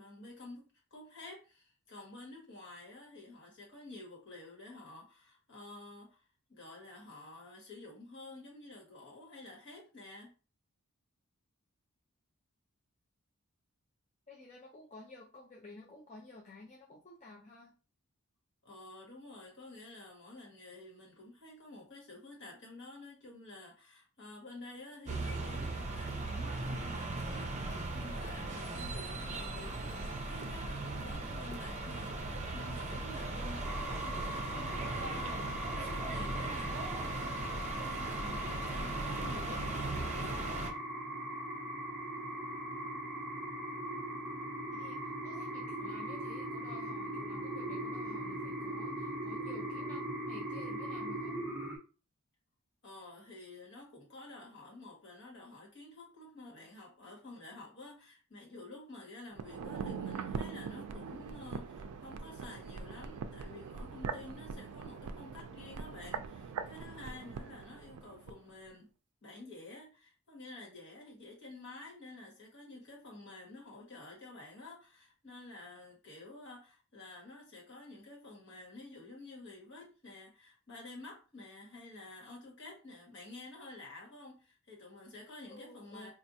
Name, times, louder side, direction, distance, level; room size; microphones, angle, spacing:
voice 1, 0.0-10.3 18.6-40.4 52.8-68.9 69.2-86.1, left 2 dB, 55° left, 1.7 m, -51 dB
voice 2, 14.3-17.7 44.7-51.4 85.5-86.1, left 2 dB, 30° left, 0.5 m, -53 dB
sound 1, 25.0-40.7, right 2 dB, 30° right, 0.6 m, -38 dB
sound 2, 33.6-51.8, right 1 dB, ahead, 0.9 m, -40 dB
sound 3, 59.3-68.4 68.7-68.8, right 5 dB, 85° right, 0.4 m, -42 dB
4.4 x 2.5 x 2.7 m
head